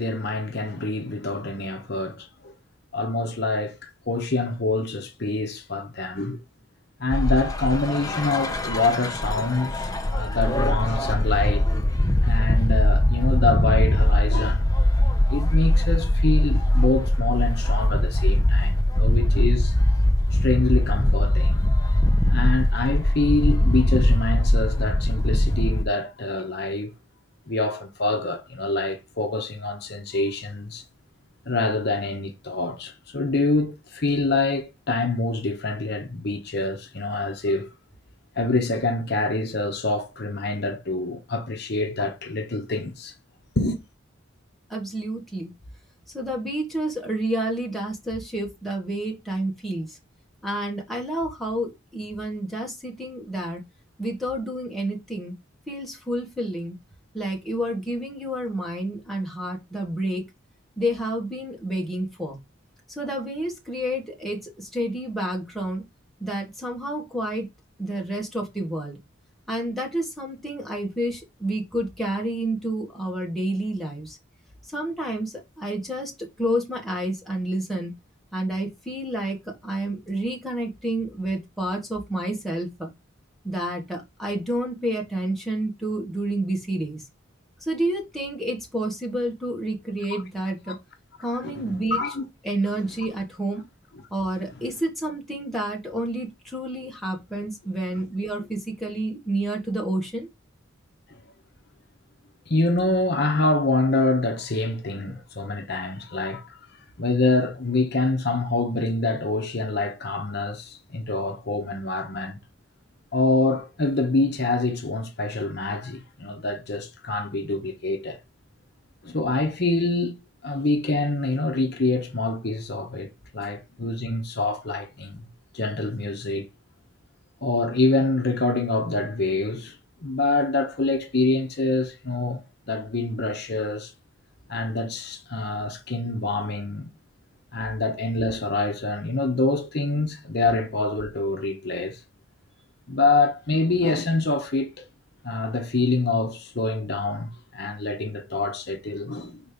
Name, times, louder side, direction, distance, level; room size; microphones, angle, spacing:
voice 1, 0.0-2.5 2.9-6.4 7.0-11.6 12.2-14.7 15.3-19.7 20.3-21.7 22.3-26.9 27.5-30.8 31.5-37.7 38.4-43.1 43.6-43.8 90.1-90.2 90.7-90.8 91.4-92.2 101.1-101.2 102.5-106.5 107.0-112.4 113.1-118.2 119.0-120.2 120.4-125.3 125.5-126.5 127.4-129.8 130.0-132.4 132.7-133.9 134.5-136.9 137.5-142.0 142.9-144.8 145.2-149.4, left 2 dB, 55° left, 1.0 m, -25 dB
sound 1, 7.1-25.8, left 1 dB, 20° left, 0.7 m, -21 dB
voice 2, 44.7-45.5 46.1-50.0 50.4-53.6 54.0-55.3 55.7-56.8 57.1-60.2 60.8-62.4 62.9-65.8 66.2-67.5 67.8-69.0 69.5-74.2 74.7-76.1 76.4-77.9 78.3-82.9 83.4-87.0 87.6-90.8 91.2-92.0 92.4-93.6 94.1-100.3, right 1 dB, ahead, 2.0 m, -29 dB
5.1 x 4.1 x 5.1 m
head